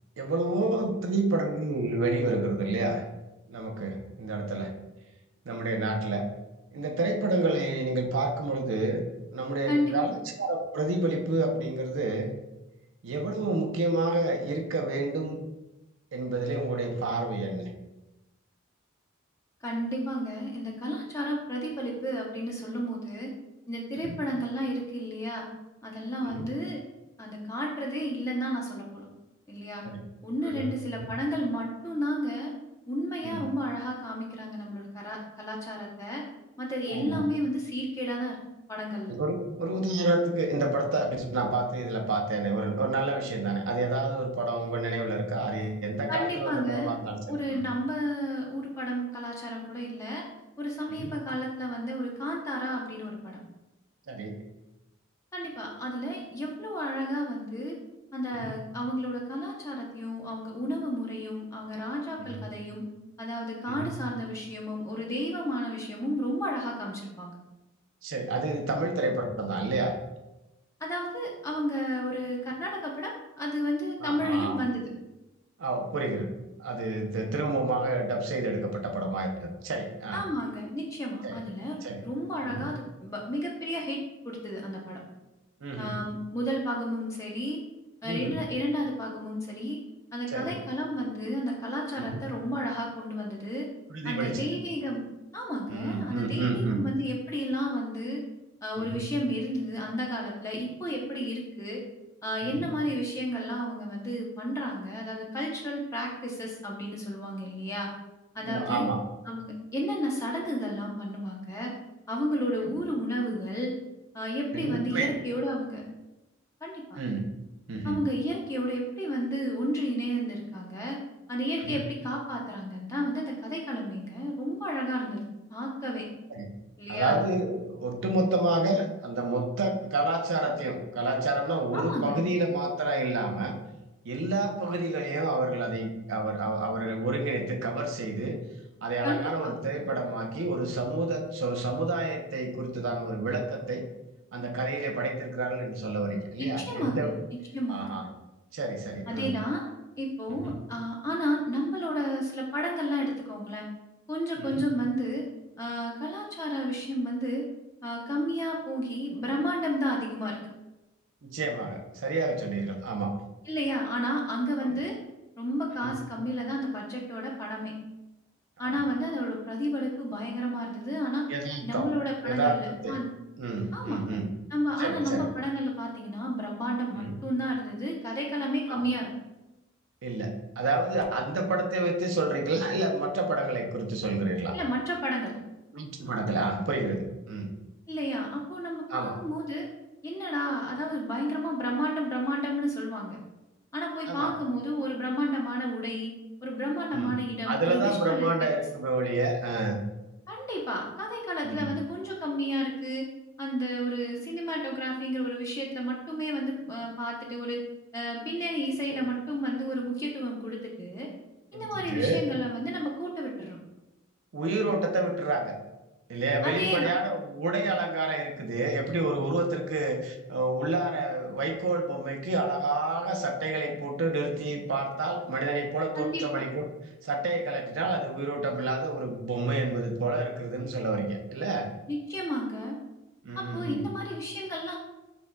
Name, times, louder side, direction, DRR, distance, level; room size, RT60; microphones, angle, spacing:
voice 1, 0.2-3.0 3.5-4.7 5.5-6.3 6.7-9.0 9.3-12.3 13.0-15.4 16.1-17.7 24.0-24.2 26.2-26.5 29.8-30.0 30.4-30.7 33.2-33.4 36.9-37.2 39.1-47.7 50.9-51.1 54.1-54.4 58.3-58.5 62.2-62.4 63.7-63.9 68.0-69.9 74.0-74.6 75.6-76.3 76.6-80.2 81.2-81.4 81.8-82.0 82.4-82.7 85.6-85.9 88.0-88.3 90.3-90.6 92.0-92.2 93.9-94.4 95.7-96.8 98.8-99.1 102.4-102.7 108.4-109.0 114.5-115.1 117.0-117.3 117.7-118.0 121.6-121.8 126.3-126.5 126.9-133.5 134.0-138.4 138.8-143.8 144.3-147.1 147.7-148.0 148.5-149.3 150.4-150.6 154.4-154.6 161.2-163.1 164.6-164.8 165.8-165.9 168.6-168.8 171.3-171.9 172.2-172.9 173.4-174.3 174.8-175.3 176.9-177.2 178.7-178.8 180.0-184.5 185.7-187.5 188.9-189.2 194.1-194.3 196.9-197.1 197.5-199.8 201.4-201.7 208.9-209.0 211.5-212.2 214.3-215.5 216.1-226.7 227.0-231.7 233.2-233.8, right 2 dB, 75° right, 4 dB, 0.5 m, -29 dB
voice 2, 9.7-10.1 19.6-23.3 23.7-25.4 25.8-26.8 27.2-29.0 29.5-29.8 30.2-32.5 32.9-36.2 36.6-38.4 38.7-39.1 46.1-47.0 47.3-50.2 50.6-53.4 55.3-57.8 58.1-62.8 63.2-67.3 70.8-74.9 80.1-84.0 84.2-85.0 85.8-87.6 88.0-89.8 90.1-93.7 94.0-95.0 95.3-98.2 98.6-101.8 102.2-107.9 108.3-108.9 109.3-111.7 112.1-113.7 114.1-115.8 116.6-117.0 117.8-121.0 121.3-125.2 125.5-126.0 126.8-127.2 131.7-132.2 139.0-139.5 146.4-147.9 149.1-149.6 150.0-153.6 154.1-155.2 155.6-157.4 157.8-160.4 163.5-164.9 165.4-167.7 168.6-171.3 171.6-173.1 173.7-174.1 174.5-179.1 184.5-185.4 187.9-189.7 190.0-193.2 193.7-196.1 196.4-198.5 200.3-203.1 203.4-207.6 207.9-211.1 211.5-213.6 216.4-216.9 225.9-226.4 231.9-232.8 233.4-234.7, equal, 15° left, -1 dB, 0.6 m, -32 dB
5.3 x 3.5 x 2.2 m, 0.98 s
head